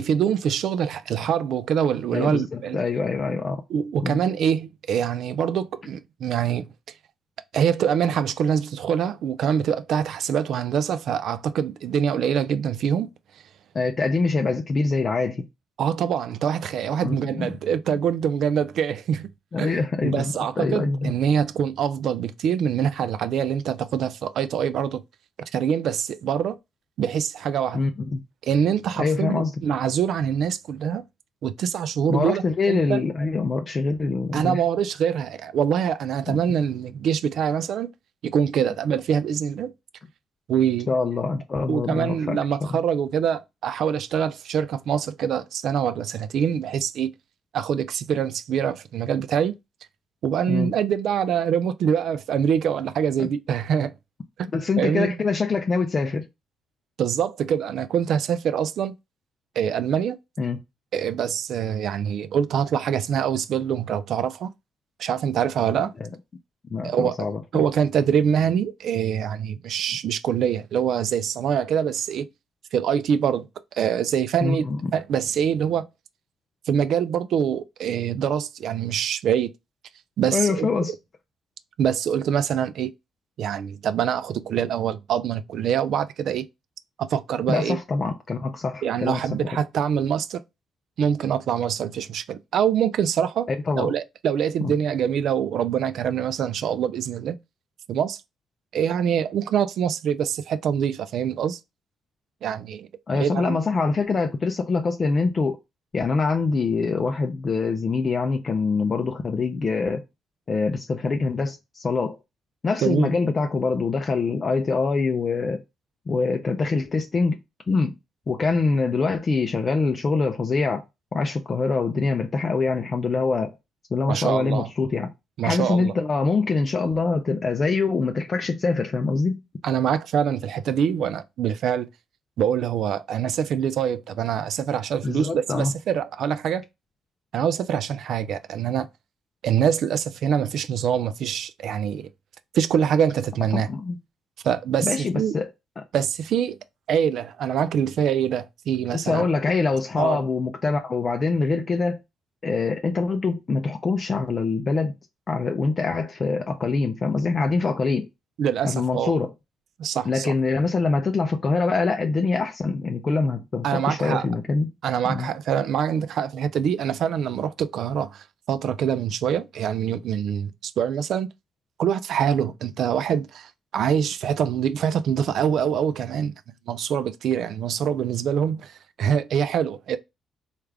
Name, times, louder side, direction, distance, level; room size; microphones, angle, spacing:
voice 1, 0.0-2.8 3.7-6.7 7.5-13.1 15.8-19.3 19.6-19.7 20.0-25.0 25.5-26.6 27.0-27.8 28.4-31.0 31.4-33.0 34.3-37.9 38.2-39.7 40.5-40.9 41.7-47.1 47.5-49.5 50.2-53.9 54.4-55.2 57.0-58.9 59.6-60.2 60.9-64.5 65.0-65.9 66.8-67.2 67.5-72.3 72.7-73.5 73.7-75.9 76.7-79.5 80.2-80.7 81.8-82.9 83.4-86.5 87.0-87.8 88.8-90.4 91.0-93.5 93.8-97.4 97.9-98.2 98.7-101.6 102.4-103.6 112.8-113.1 124.1-124.7 125.4-125.9 129.6-131.9 132.4-136.7 137.3-138.9 139.4-142.1 142.5-143.7 144.4-145.3 145.9-146.6 146.9-149.3 150.0-150.2 158.4-159.1 159.8-160.3 163.6-164.3 164.8-171.3 171.8-176.3 176.7-180.0, right 8 dB, 70° right, 0.3 m, -24 dB
voice 2, 2.1-3.6 4.0-4.2 13.7-15.5 17.0-17.5 19.5-21.1 27.7-28.2 29.0-29.6 32.1-34.6 36.3-36.4 40.9-42.4 42.7-42.8 50.5-50.7 53.2-53.3 54.5-56.3 60.4-60.6 66.0-66.1 66.7-67.6 74.4-74.9 80.3-80.9 87.5-89.4 93.5-93.9 94.6-94.8 103.1-105.6 105.9-110.0 110.5-112.2 112.6-115.6 116.1-117.4 117.7-117.9 118.3-120.8 121.1-123.5 123.9-125.1 125.4-129.4 135.0-135.7 143.5-144.0 144.8-145.5 145.8-145.9 148.9-152.0 152.4-154.9 155.3-158.1 158.6-159.3 160.0-164.7 165.0-165.3, left 4 dB, 40° left, 0.4 m, -24 dB
3.3 x 2.4 x 3.3 m
cardioid pair, 90°, 0 cm